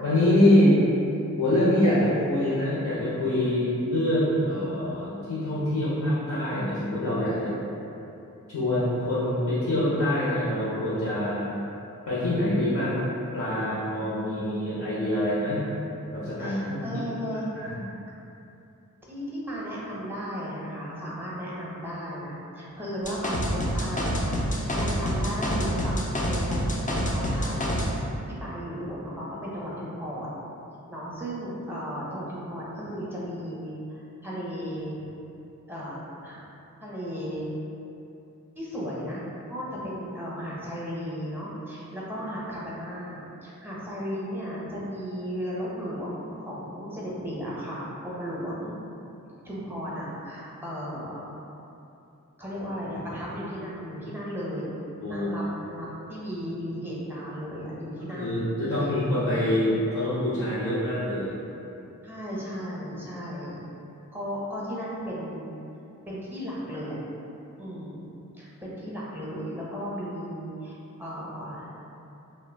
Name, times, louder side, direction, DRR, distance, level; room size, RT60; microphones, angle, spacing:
voice 1, 0.0-0.8 1.4-7.5 8.5-11.5 12.1-13.0 13.3-15.6 16.1-16.8 17.6-17.8 55.0-55.3 58.1-61.3, left 1 dB, 60° left, -10 dB, 0.7 m, -25 dB
voice 2, 16.4-17.8 19.1-27.8 28.4-30.4 30.9-35.0 35.7-36.4 36.8-37.5 38.5-39.2 39.5-48.7 49.4-51.2 52.4-54.7 55.1-58.4 58.8-58.9 62.0-63.6 64.1-65.5 66.1-67.0 67.6-71.7, equal, 5° right, -7 dB, 0.7 m, -35 dB
sound 1, 23.0-27.9, equal, 25° left, 0.4 m, -27 dB
2.1 x 2.1 x 3.3 m, 2.8 s
cardioid pair, 45°, 33 cm